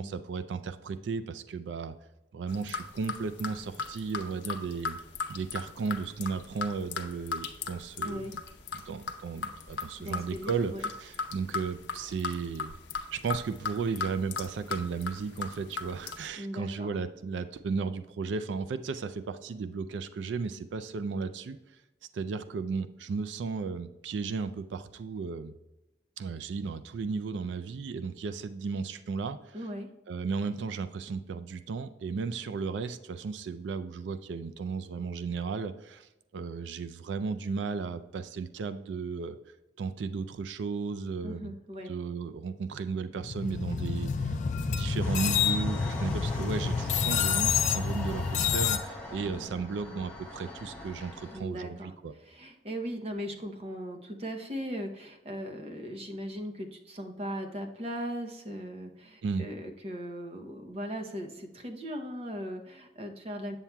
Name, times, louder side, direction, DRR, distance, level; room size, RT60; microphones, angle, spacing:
voice 1, 0.0-1.9 2.3-5.0 5.3-8.4 8.7-12.7 13.1-21.8 22.1-25.5 26.2-29.6 30.1-39.4 39.8-41.5 41.9-44.4 44.8-52.1 59.2-59.5, right 5 dB, 85° right, 11 dB, 0.4 m, -34 dB
sound 1, 2.5-16.3, left 5 dB, 85° left, 0.6 m, -38 dB
voice 2, 8.0-8.4 10.0-10.8 16.4-16.9 29.5-29.9 41.2-41.9 51.3-63.6, equal, 35° right, 4 dB, 0.7 m, -38 dB
sound 2, 43.2-48.8, left 6 dB, 40° left, 0.3 m, -28 dB
sound 3, 45.0-51.4, left 2 dB, 10° left, 0.9 m, -41 dB
8.3 x 7.2 x 2.2 m, 0.99 s
head